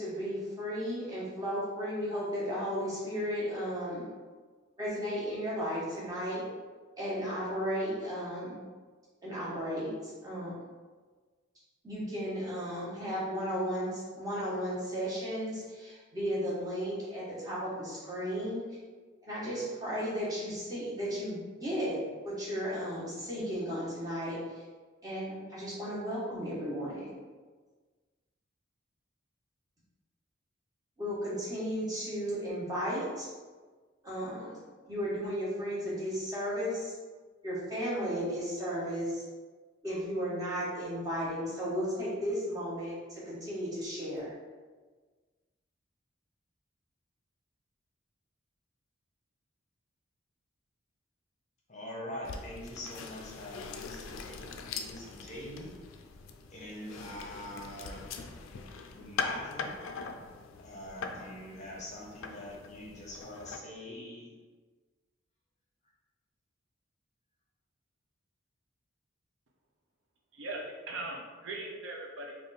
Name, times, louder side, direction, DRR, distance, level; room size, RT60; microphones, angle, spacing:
voice 1, 0.0-4.1 4.8-6.4 7.0-8.6 9.2-10.5 11.8-18.6 19.2-24.6 25.0-27.1 31.0-33.3 34.0-34.6 34.9-36.9 37.4-39.2 39.8-44.3, equal, 20° right, -8 dB, 1.2 m, -34 dB
voice 2, 51.7-55.8 56.5-58.1 58.9-59.8 60.6-64.3, left 1 dB, 35° left, -4 dB, 0.7 m, -44 dB
sound 1, 52.2-63.6, left 5 dB, 80° left, 0.3 m, -42 dB
voice 3, 70.3-72.4, right 2 dB, 70° right, 0 dB, 0.6 m, -40 dB
3.4 x 2.4 x 4.0 m, 1.4 s
head